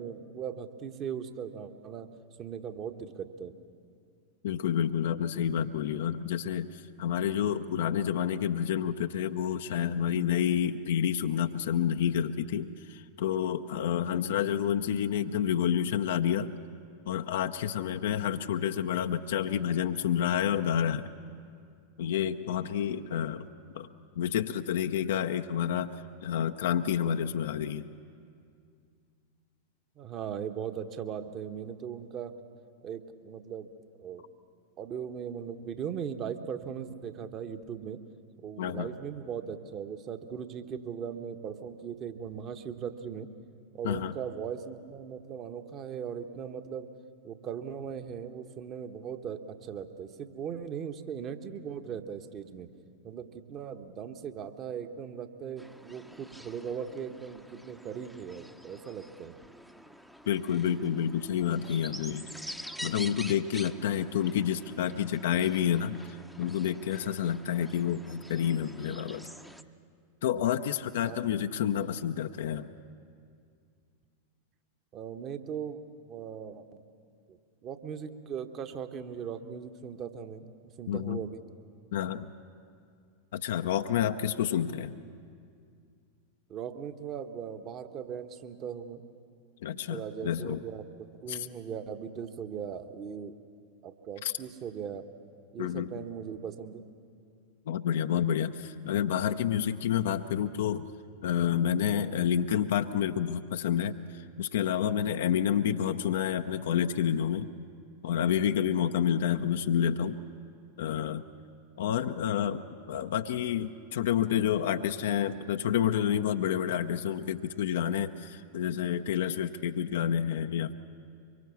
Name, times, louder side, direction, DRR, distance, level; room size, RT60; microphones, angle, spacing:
voice 1, 0.0-2.1 2.4-3.5 30.0-32.3 32.8-33.7 34.0-34.3 34.8-38.0 38.4-43.3 43.7-46.9 47.2-52.7 53.0-59.4 71.0-71.3 74.9-75.8 76.1-76.8 77.3-77.4 77.6-80.5 80.8-81.4 86.5-89.0 89.9-90.8 91.2-93.4 93.8-95.1 95.5-96.8, right 7 dB, 30° right, 8 dB, 1.2 m, -39 dB
voice 2, 4.4-16.6 17.1-21.1 22.0-23.5 23.7-23.9 24.2-25.9 26.2-27.9 38.6-38.9 43.8-44.1 60.3-62.3 62.8-69.3 70.2-72.7 80.9-81.2 81.9-82.3 83.3-85.0 89.6-90.6 91.3-91.5 94.2-94.3 95.6-96.0 97.7-100.9 101.2-107.5 108.0-110.2 110.8-111.2 111.8-120.7, left 9 dB, 60° left, 7 dB, 0.6 m, -29 dB
sound 1, 55.6-69.6, equal, ahead, 0.8 m, -47 dB
24.0 x 24.0 x 7.1 m, 2.3 s
figure-of-eight pair, 90°, 0 cm